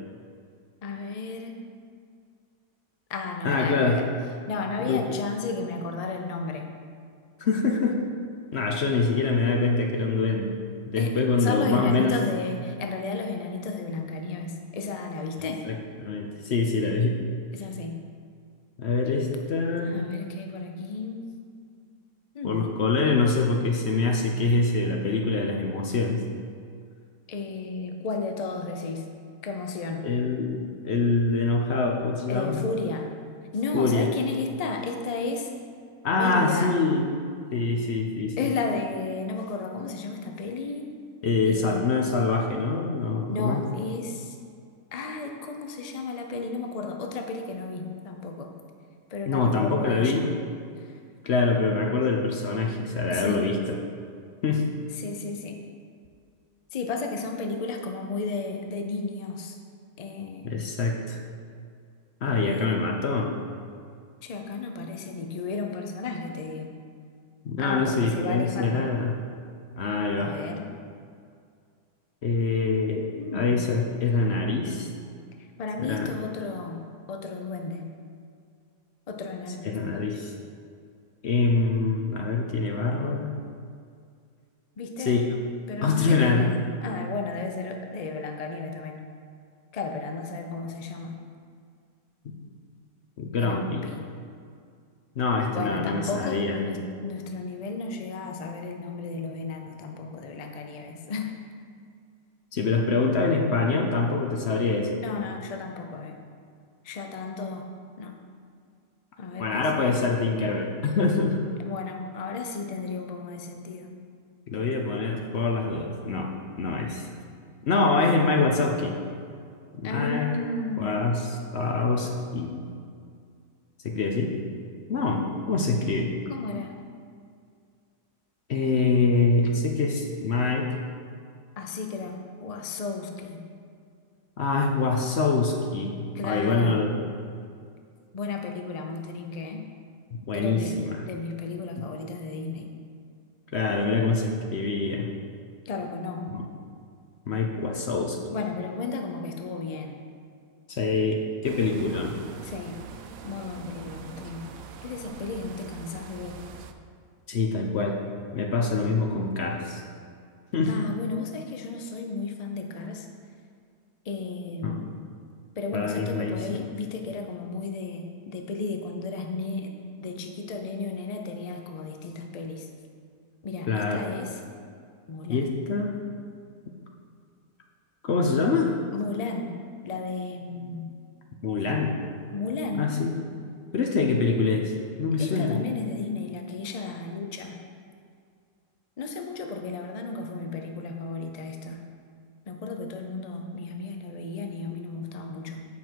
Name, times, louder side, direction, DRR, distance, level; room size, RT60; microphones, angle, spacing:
voice 1, 0.8-1.6 3.1-4.1 4.5-6.7 11.0-15.7 17.5-18.0 19.8-21.3 22.3-22.7 27.3-29.1 29.4-30.0 32.3-33.1 33.5-35.5 36.1-36.8 38.4-40.9 41.5-42.0 43.3-44.4 44.9-48.5 49.1-50.3 50.8-50.9 53.1-53.5 55.0-55.6 56.7-59.6 60.0-60.5 62.3-62.8 64.2-66.7 67.6-68.9 70.2-70.7 73.2-73.6 75.4-77.9 79.1-79.7 84.8-85.2 85.7-89.0 89.7-91.2 93.4-94.1 95.5-101.3 105.0-106.2 106.8-107.7 108.0-108.2 109.2-110.0 111.6-113.9 119.8-121.0 126.3-126.8 131.6-133.4 136.1-136.8 138.1-139.7 140.3-142.7 145.7-146.3 148.3-150.0 152.4-152.8 153.2-154.5 154.8-156.4 160.7-163.1 164.0-165.0 165.6-172.7 173.4-174.4 175.1-175.5 178.9-179.6 179.8-180.9 182.3-182.9 185.2-187.6 189.0-191.8 192.5-195.7, left 4 dB, 70° left, 4 dB, 0.3 m, -33 dB
voice 2, 3.4-4.0 4.8-5.0 7.4-8.0 8.5-10.6 10.9-12.2 15.6-15.8 16.0-17.2 18.8-20.1 22.4-26.2 30.0-32.6 33.7-34.1 36.0-37.1 37.5-38.4 41.2-43.6 49.3-50.3 51.2-53.6 54.4-54.7 60.4-61.2 62.2-63.3 67.4-69.1 69.8-70.4 72.2-74.9 75.8-76.1 79.6-80.3 81.2-83.3 85.0-85.3 85.8-86.5 93.2-93.8 95.2-96.6 102.5-105.0 109.4-111.4 114.5-116.3 116.6-117.1 117.7-119.0 119.7-120.3 120.8-122.6 123.8-124.4 124.9-125.2 125.5-126.1 128.5-130.7 134.4-137.1 140.1-141.0 141.8-141.9 143.5-145.1 146.3-146.4 147.3-148.2 150.7-152.2 157.3-158.0 158.3-159.8 160.5-160.7 164.6-164.8 165.7-166.4 173.7-174.0 175.3-175.9 178.0-178.8 181.4-182.0 182.8-183.1 183.7-184.7 185.0-185.6, left 4 dB, 55° left, 2 dB, 0.8 m, -25 dB
sound 1, 151.4-156.7, right 7 dB, 70° right, 0.9 m, -43 dB
8.6 x 5.9 x 4.6 m, 2.2 s
omnidirectional pair, 1.7 m